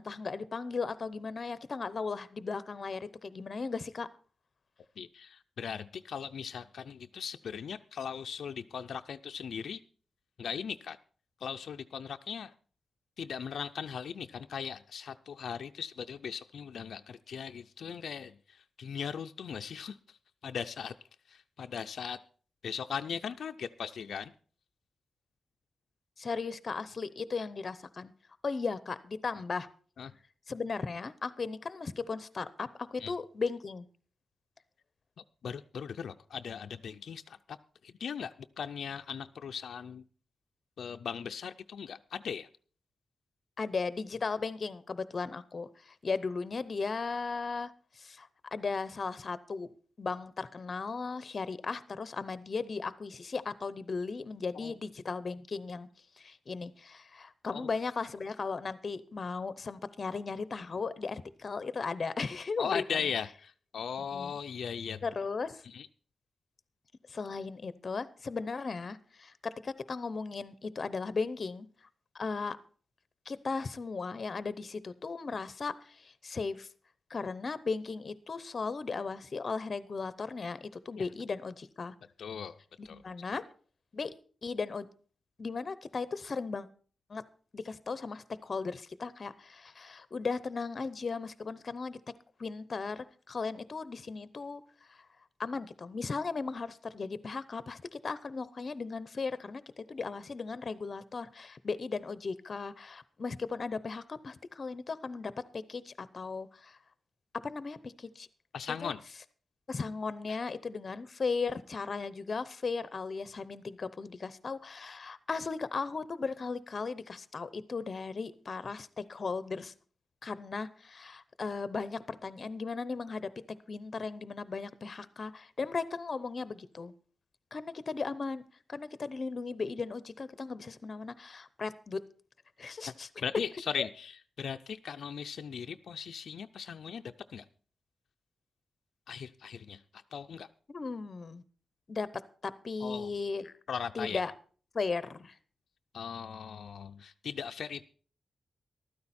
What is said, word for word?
entah nggak dipanggil atau gimana ya, kita nggak tahu lah di belakang layar itu kayak gimana ya nggak sih Kak? Berarti, berarti kalau misalkan gitu sebenarnya klausul di kontraknya itu sendiri nggak ini kan? Klausul di kontraknya tidak menerangkan hal ini kan? Kayak satu hari terus tiba-tiba besoknya udah nggak kerja gitu kan, kayak dunia runtuh nggak sih? pada saat pada saat besokannya kan kaget pasti kan? Serius Kak, asli itu yang dirasakan. Oh iya Kak, ditambah Hah? sebenarnya aku ini kan meskipun startup, aku itu Hmm. banking. Oh, baru baru dengar loh ada ada banking startup, dia nggak bukannya anak perusahaan eh, bank besar gitu, nggak ada ya? Ada digital banking kebetulan aku. Ya dulunya dia ada salah satu bank terkenal syariah, terus sama dia diakuisisi atau dibeli menjadi Oh, digital banking yang ini. Kamu oh, banyak lah sebenarnya kalau nanti mau sempet nyari-nyari tahu di artikel itu ada oh ada beritanya. ya? Mm-mm. Oh iya iya. Terus Mm-mm. selain itu sebenarnya ketika kita ngomongin itu adalah banking, eh, kita semua yang ada di situ tuh merasa safe karena banking itu selalu diawasi oleh regulatornya, itu tuh Ya, B I dan O J K. betul Di betul. mana B I dan O di mana kita itu sering banget dikasih tahu sama stakeholders kita kayak udah tenang aja meskipun sekarang lagi tech winter, kalian itu di sini tuh aman gitu. Misalnya memang harus terjadi P H K, pasti kita akan melakukannya dengan fair karena kita itu diawasi dengan regulator B I dan O J K. Meskipun ada P H K, pasti kalian itu akan mendapat package atau apa namanya package itu Pasangon. pesangonnya itu dengan fair, caranya juga fair alias Hamin tiga puluh dikasih tahu. Asli ke aku tuh berkali-kali dikasih tahu itu dari para stakeholders karena uh, banyak pertanyaan gimana nih menghadapi tech winter yang dimana banyak P H K dan mereka ngomongnya begitu. Karena kita diaman, karena kita dilindungi B I dan O J K, kita nggak bisa semena-mena pret dut. Berarti sorry, berarti Kak Nomi sendiri posisinya pesangonnya dapat nggak akhir-akhirnya atau enggak? Hmm, dapat tapi Oh, prorata ya. tidak fair. Oh, tidak fair itu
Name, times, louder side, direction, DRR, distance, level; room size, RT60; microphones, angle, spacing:
voice 1, 0.0-4.1 26.2-28.1 28.4-29.7 30.5-33.9 43.6-49.7 50.0-55.9 56.2-63.1 64.1-64.4 65.0-65.6 67.1-71.7 72.1-72.6 73.3-76.7 77.1-81.9 82.8-83.4 83.9-84.1 84.4-84.9 85.4-86.7 87.1-87.2 87.5-92.0 92.4-94.6 94.9-95.0 95.4-106.8 107.4-108.3 108.7-108.9 109.7-119.7 120.2-123.3 123.7-126.9 127.5-128.4 128.7-132.0 132.6-133.1 133.8-133.9 140.7-141.4 141.9-142.1 142.4-143.5 143.9-144.3 144.7-145.4, left 4 dB, 40° left, 16 dB, 0.7 m, -36 dB
voice 2, 5.0-9.8 10.4-11.0 11.4-12.5 13.2-20.0 20.4-21.0 21.3-22.2 22.6-24.3 30.0-30.1 33.0-33.1 35.4-37.6 37.8-40.0 40.8-42.5 54.5-54.7 57.5-57.7 62.6-65.0 65.7-65.9 80.9-81.0 82.2-82.6 82.8-83.0 108.5-109.0 133.2-137.4 139.1-139.8 140.1-140.5 142.8-143.1 143.7-144.2 145.9-147.8, left 7 dB, 75° left, 7 dB, 0.5 m, -38 dB
14.0 x 13.0 x 4.2 m, 0.42 s
wide cardioid pair, 170°, 0 cm